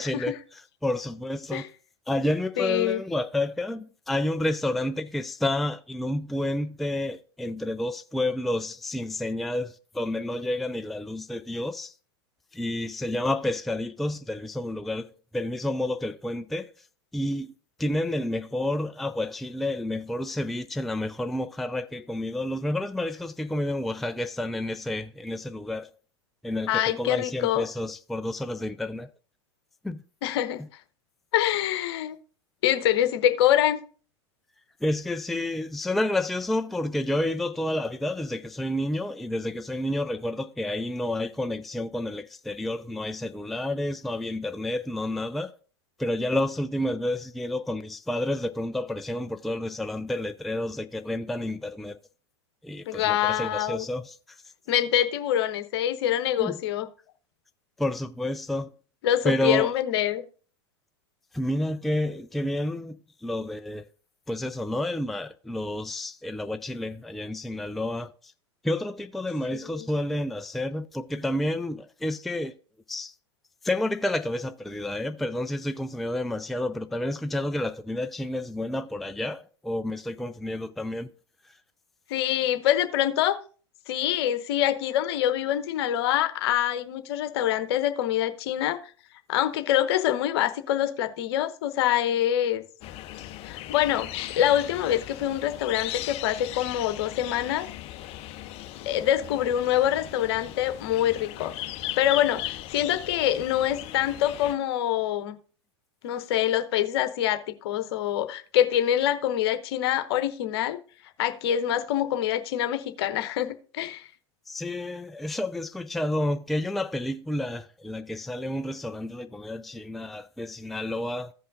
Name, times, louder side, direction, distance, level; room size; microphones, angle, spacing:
voice 1, 0.0-1.7 2.1-11.9 12.5-15.1 15.3-16.7 17.1-17.5 17.8-25.9 26.4-29.1 29.8-30.0 34.8-45.5 46.0-52.0 52.6-54.4 56.4-56.6 57.8-58.7 59.2-59.7 61.3-62.9 63.2-63.8 64.3-68.3 68.6-72.5 72.9-73.1 73.6-81.1 81.4-81.5 114.5-121.3, left 1 dB, ahead, 0.3 m, -30 dB
voice 2, 2.6-3.0 26.7-27.6 30.2-30.6 31.3-32.2 32.6-33.8 52.8-53.9 54.7-56.9 59.0-60.2 69.5-69.8 82.1-83.4 83.9-88.8 89.3-92.6 93.4-94.1 94.3-97.7 98.9-101.5 102.0-105.4 106.0-110.8 111.2-114.1, left 11 dB, 60° left, 1.0 m, -25 dB
sound 1, 92.8-104.5, left 14 dB, 40° left, 0.6 m, -38 dB
15.5 x 5.4 x 2.5 m
hypercardioid pair, 95°, 15 cm